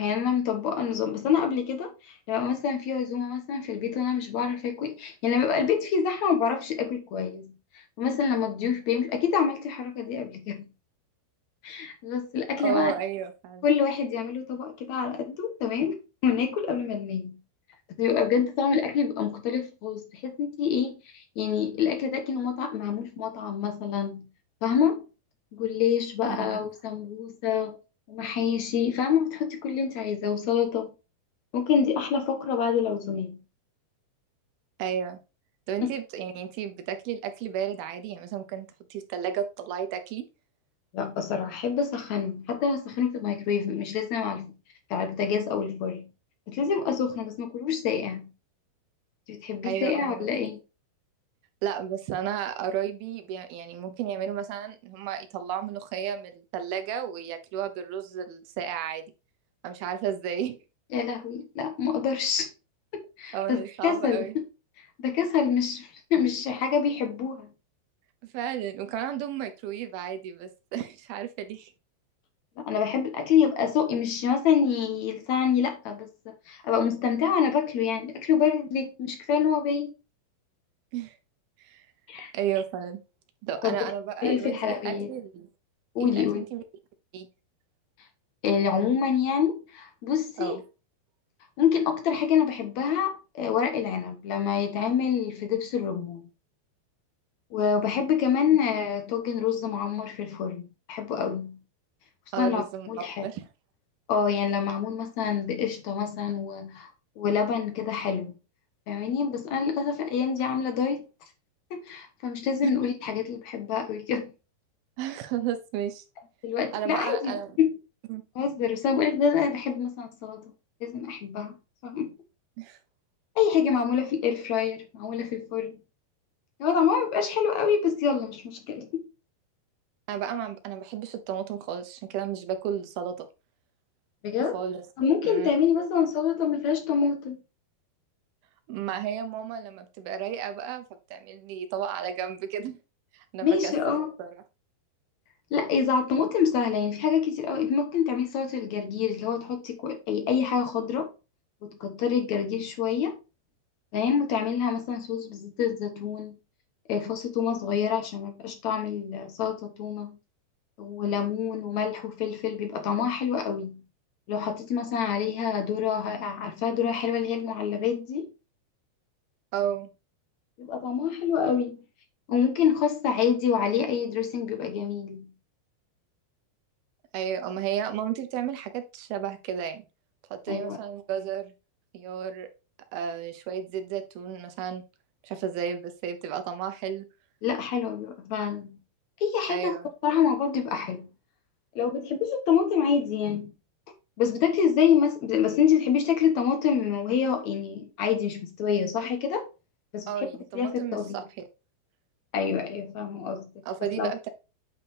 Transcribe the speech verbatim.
يعني أنا مطبّقة النظام، بس أنا قبل كده لمّا مثلًا في عزومة مثلًا في البيت وأنا مش باعرف آكل، يعني لمّا يبقى البيت فيه زحمة ما باعرفش آكل كويس، ومثلًا لمّا الضيوف بيمشوا أكيد عملتِ الحركة دي قبل كده، بس الأكل آه، بقى أيوه فعلًا. كل واحد يعمل له طبق كده على قدّه تمام، وناكل قبل ما ننام، بيبقى بجد طعم الأكل بيبقى مختلف خالص، تحسّي إن أنتِ إيه، يعني الأكل ده أكنه مطعم معمول في مطعم مثلًا، فاهمة؟ جوليش بقى إمم. وسمبوسة ومحاشي، فاهمة؟ بتحطّي كل اللي أنتِ عايزاه وسَلطة، ممكن دي أحلى فقرة بعد العزومات. أيوه. طب أنتِ بت يعني أنتِ بتاكلي الأكل بارد عادي؟ يعني مثلًا ممكن تحطّيه في التلاجة تطلّعي تاكلي؟ لأ بصراحة أحب أسخّنه، حتى لو أسخّنه في الميكروويف مش لازم على الف على البوتاجاز أو الفرن، بس لازم يبقى سخن بس ما آكلوش ساقع. أنتِ بتحبيه أيوه ساقع والّا فاهماكِ. إيه؟ لأ، بس أنا قرايبي بي يعني ممكن يعملوا مثلًا إن هُم يطلّعوا ملوخية من التلاجة وياكلوها بالرز الساقع عادي، أنا مش عارفة إزاي. يا لهوي! لأ ما أقدرش، آه، ده هي صعبة كسل، أوي. ده كسل مش مش حاجة بيحبوها. فعلًا، وكمان عندهم مايكروويف عادي بس مش عارفة ليه. لأ أنا باحب الأكل يبقى سُخن مش مثلًا ي يلسعني لأ، بس أبقى مستمتعة وأنا باكله يعني، أكله بارد ليه؟ مش كفاية إن هو بايت. أيوه فعلًا. طب طب أنا أنا بتحبي بقى إيه في دلوقتي الأكل الحلويات؟ ال إيه قولي، الأكل اللي قولي. أنتِ مش بتحبيه؟ آآ عمومًا يعني، بُصّي آه. ممكن أكتر حاجة أنا باحبها آآ ورق العنب، لمّا يتعمل في دبس الرمان، وباحب كمان طاجن رز معمّر في الفرن، باحبه أوي، خصوصًا آه، لو الرز معمول ح المعمر. آه، يعني لو معمول مثلًا بقشطة مثلًا و ولبن كده حلو، فاهماني؟ بس أنا للأسف الأيام دي عاملة diet فمش لازم نقول الحاجات اللي باحبها أوي كده. خلاص ماشي. دلوقتي أنا لأ بقى عادي أنا إمم. باهزر، بس أنا باقول لِك ده أنا باحب مثلًا السلطة، لازم أحبها، فاهمة؟ أي حاجة معمولة في الair fryer معمولة في الفرن. هو طعمها ما بيبقاش حلو أوي، بس يالّا مش مشكلة. أنا بقى ما أنا ما باحبش الطماطم خالص، عشان كده مش باكل سلطة بجد؟ خالص. طب ممكن إمم. تعملي مثلًا سلطة ما فيهاش طماطم. ما هي ماما لمّا بتبقى رايقة بقى، فبتعمل لي طبق على جنب كده، أنا ماشي باكسل آه. الصراحة. لأ، إذا على الطماطم سهلة، يعني في حاجات كتير أوي ممكن تعملي سلطة الجرجير، اللي هو تحطي ك أي أي حاجة خضرا وتكتري الجرجير شوية تمام، وتعملي لها مثلًا صوص بزيت الزيتون، آآ فص تومة صغيرة عشان ما يبقاش طعم السلطة تومة، وليمون وملح وفلفل، بيبقى طعمها حلو أوي. لو حطيتِ مثلًا عليها ذرة ه عارفاها ذرة حلوة اللي هي المعلبات دي؟ آه. بيبقى طعمها حلو أوي، وممكن خس عادي وعليه أي dressing بيبقى جميل. أيوه، ما هي مامتي بتعمل حاجات شبه كده يعني، تحط لي أيوه. مثلًا جزر، خيار، آآ شوية زيت زيتون مثلًا، مش عارفة إزاي بس هي بتبقى طعمها حلو. لأ حلو بيبقى فعلًا، أي حاجة أيوه. بصراحة مع بعض بيبقى حلو، لو ما بتحبيش الطماطم عادي يعني، بس بتاكلي إزاي مث بس أنتِ ما بتحبيش تاكلي الطماطم وهي يعني عادي مش مستوية صح كده؟ بس آه، بتحبي يعني تاكليها في الطماطم مش الطبيخ. صاحية. أيوه، أيوه فاهمة قصدِك، آه، بس فدي بقى لو بت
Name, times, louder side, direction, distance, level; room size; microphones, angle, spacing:
voice 1, 0.0-7.5 8.0-10.6 11.6-12.9 13.6-17.4 18.0-24.3 24.6-25.1 25.5-27.8 28.1-30.9 31.5-33.4 35.8-35.9 40.9-44.5 44.9-46.1 46.5-48.3 49.3-50.6 60.9-62.5 62.9-64.4 65.0-67.5 72.6-79.9 82.1-82.3 83.6-83.9 84.2-85.1 86.0-86.5 88.4-90.6 91.6-96.3 97.5-101.6 102.4-103.3 104.1-106.9 107.2-108.3 108.9-111.0 111.7-114.3 116.4-117.8 118.4-120.4 120.8-121.5 121.8-122.2 123.4-125.8 126.6-129.0 134.2-134.6 135.0-137.4 143.4-144.1 145.5-151.1 151.6-153.2 153.9-156.4 156.9-160.2 160.8-163.8 164.3-168.3 170.6-171.8 172.3-175.3 180.5-180.8 187.4-188.8 189.2-189.8 190.0-191.1 191.8-193.5 194.2-199.5 199.9-200.3 200.5-201.2 202.3-203.5 203.9-204.1, left 7 dB, 65° left, 1.9 m, -26 dB
voice 2, 12.6-13.7 26.3-26.6 34.8-35.2 35.7-40.2 49.6-50.4 51.6-59.1 59.6-60.6 63.3-64.3 68.3-71.7 80.9-81.2 81.6-81.8 82.3-83.0 83.4-85.5 86.0-86.6 87.1-87.3 90.4-90.6 102.3-102.9 103.2-103.4 112.6-112.7 115.0-116.0 116.7-117.5 118.1-118.2 122.6-122.8 130.1-133.3 134.5-134.8 135.2-135.5 138.7-142.8 143.1-144.3 169.5-169.9 177.1-179.9 180.3-181.5 181.9-182.5 182.9-184.8 185.2-187.1 189.5-189.9 200.1-201.4 203.7-204.3, right 9 dB, 75° right, 2.7 m, -33 dB
9.0 x 3.5 x 4.3 m
omnidirectional pair, 4.5 m